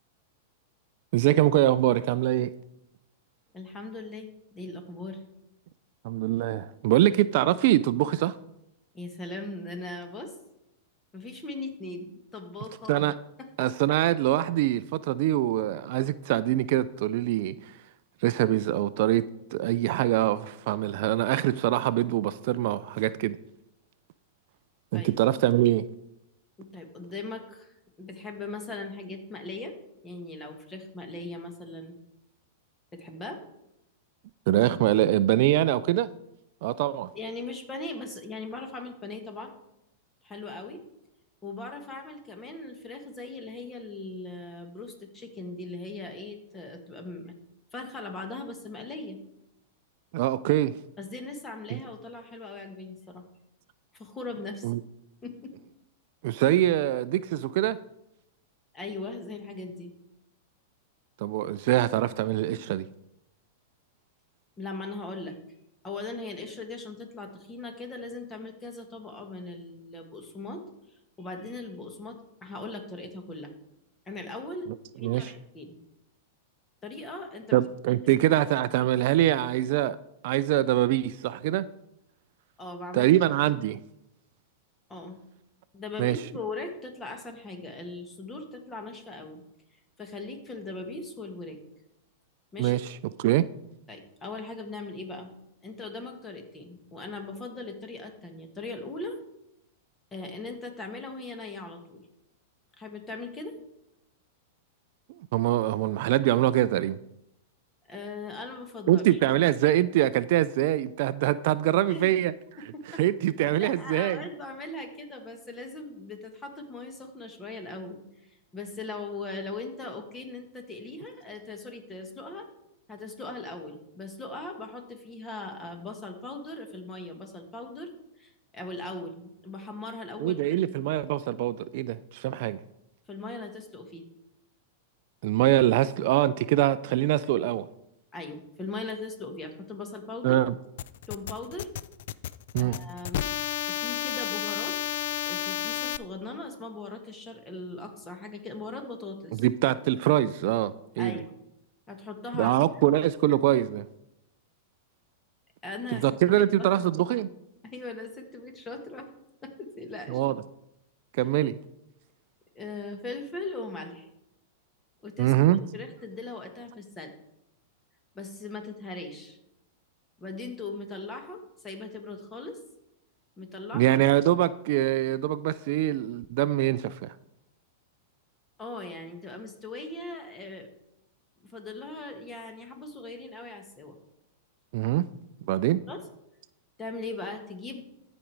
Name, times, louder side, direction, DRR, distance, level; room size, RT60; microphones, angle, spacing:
voice 1, 1.1-2.5 6.0-8.4 12.9-13.1 13.6-17.5 18.2-19.3 19.5-23.4 24.9-25.8 34.5-36.1 36.6-37.1 50.1-50.7 51.7-51.8 54.6-54.8 56.2-57.8 61.2-62.8 75.0-75.3 77.5-80.0 80.2-81.7 82.9-83.8 86.0-86.2 92.6-93.5 105.3-107.0 108.9-112.3 113.0-114.2 130.2-132.6 135.2-137.7 140.2-140.5 142.5-142.8 149.4-151.2 152.3-153.8 155.9-157.3 160.1-160.4 161.2-161.6 165.2-165.6 173.7-177.1 184.7-185.0 185.5-185.8, right 14 dB, 60° right, 16 dB, 0.3 m, -24 dB
voice 2, 3.5-5.2 8.9-10.3 11.1-12.9 13.4-13.7 24.9-25.1 26.6-29.7 30.0-32.0 32.9-33.4 37.1-39.5 40.2-40.8 41.4-47.3 47.7-49.2 51.0-53.2 53.9-54.7 55.2-55.5 58.7-59.9 64.6-65.4 65.8-73.5 74.1-74.7 75.0-75.8 76.8-77.6 82.6-83.1 84.9-85.2 85.7-89.4 90.0-91.6 92.5-92.8 93.9-95.3 95.6-99.2 100.1-102.0 102.8-103.6 107.9-109.2 111.9-112.1 112.6-113.0 113.6-118.0 118.5-122.5 122.9-127.9 128.2-130.6 133.1-134.1 138.1-140.4 141.1-141.7 142.6-143.3 143.7-144.8 145.3-149.4 151.0-151.3 151.9-152.5 155.6-156.7 157.6-159.1 159.4-160.2 162.6-164.1 165.0-167.1 168.1-169.4 170.2-172.6 173.4-173.9 178.6-180.7 181.4-184.0 185.9-186.0 186.8-187.9, left 3 dB, 20° left, 4 dB, 1.8 m, -39 dB
sound 1, 140.8-146.0, left 13 dB, 70° left, 0.3 m, -31 dB
14.0 x 5.1 x 4.7 m, 0.84 s
hypercardioid pair, 125°, 0 cm